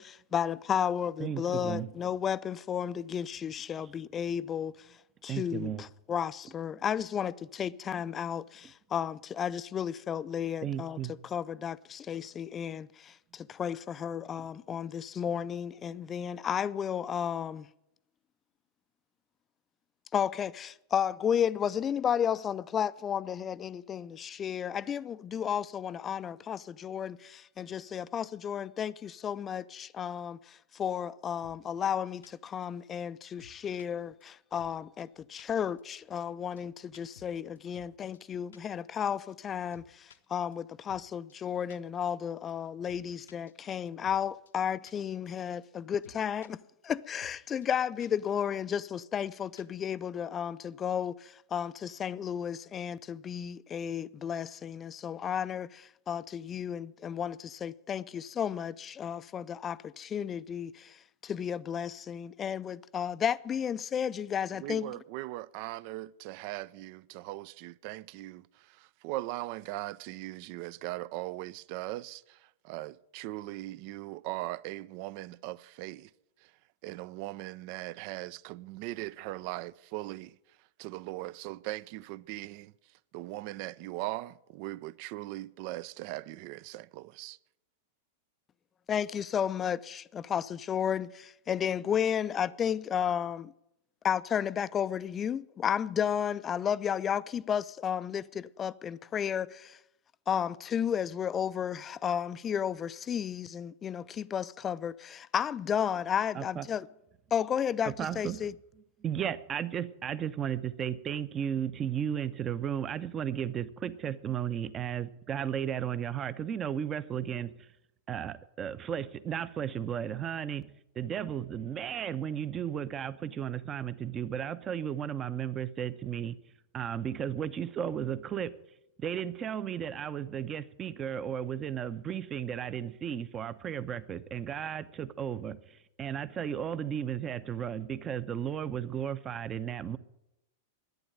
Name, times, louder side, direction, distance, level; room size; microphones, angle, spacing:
voice 1, 0.0-4.9 5.2-17.7 20.1-65.0 88.9-93.5 94.0-99.8 100.3-106.9 107.3-108.5, left 8 dB, 25° left, 0.5 m, -33 dB
voice 2, 1.2-1.9 5.3-5.9 10.6-11.2 106.3-106.7 107.8-108.5 109.0-117.7 118.1-120.7 121.0-126.4 126.7-128.6 129.0-140.0, right 9 dB, 30° right, 0.8 m, -34 dB
sound 1, 31.4-31.6 31.8-31.9 32.2-32.3 32.6-32.7 33.0-33.1 33.4-33.9 34.2-34.3 34.6-34.7 35.0-35.1 35.4-35.5 35.8-35.9 36.2-36.3 36.6-36.7 36.9-37.9 38.1-38.2 38.5-38.6 38.9-39.0 39.3-39.4 39.7-40.2 40.5-40.6 40.9-41.0 41.3-41.4 41.7-41.8 42.1-42.2 42.5-42.6 42.9-43.0 43.3-44.2 44.5-44.6 44.9-45.0 45.3-45.4 45.6-45.7 46.0-46.5 46.8-46.9 47.2-47.4 47.6-47.7 48.0-48.1 48.4-48.5 48.8-48.9 49.2-49.3 49.6-49.8, left 5 dB, 70° left, 0.8 m, -55 dB
voice 3, 64.5-76.1 76.4-76.5 76.8-87.4, right 17 dB, 50° right, 0.5 m, -40 dB
10.5 x 9.8 x 8.8 m
figure-of-eight pair, 95°, 0 cm